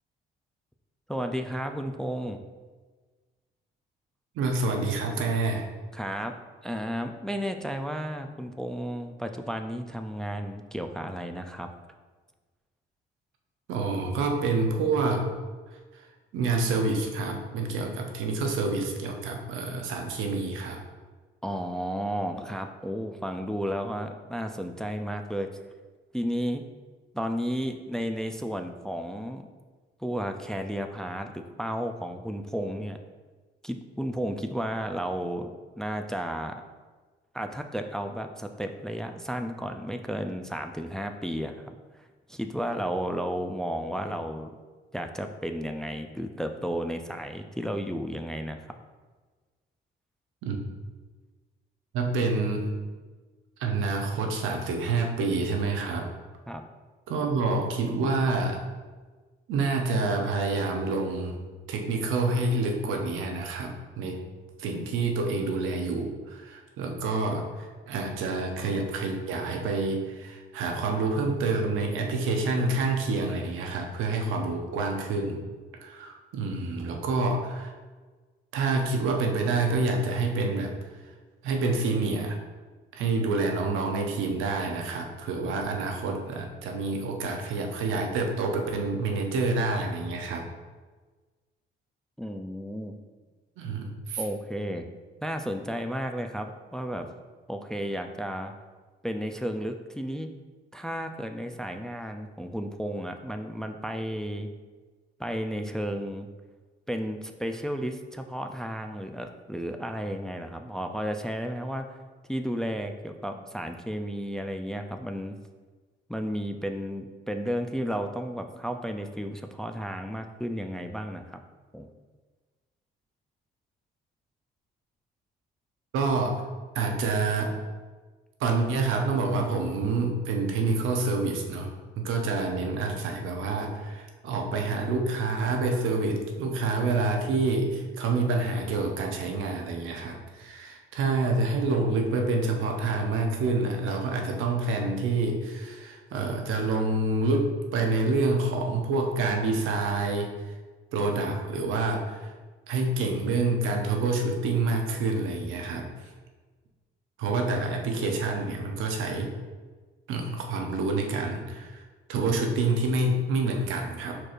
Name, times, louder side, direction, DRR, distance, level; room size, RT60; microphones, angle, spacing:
voice 1, 1.1-2.4 5.9-6.3 6.6-11.7 21.4-25.5 26.1-26.6 27.1-29.5 30.0-33.0 33.6-35.5 35.8-36.6 37.3-44.6 44.9-48.6 56.5-56.6 92.2-92.9 94.2-94.9 95.2-97.1 97.5-98.5 99.0-100.3 100.7-104.5 105.2-106.3 106.9-111.9 112.3-115.4 116.1-121.4 121.7-121.9, equal, 5° left, 5 dB, 0.3 m, -33 dB
voice 2, 4.4-5.6 13.7-15.3 16.3-20.8 50.4-50.6 51.9-52.7 53.6-56.1 57.1-58.6 59.5-61.4 61.7-64.2 64.6-75.4 75.8-77.7 78.5-80.7 81.4-82.4 82.9-90.4 93.6-94.2 125.9-126.4 126.7-127.5 128.4-131.7 131.9-150.3 150.9-152.3 152.7-155.8 157.2-159.3 160.1-161.8 162.1-164.2, right 3 dB, 90° right, 2 dB, 0.7 m, -27 dB
4.6 x 4.4 x 2.5 m, 1.3 s
cardioid pair, 90°, 20 cm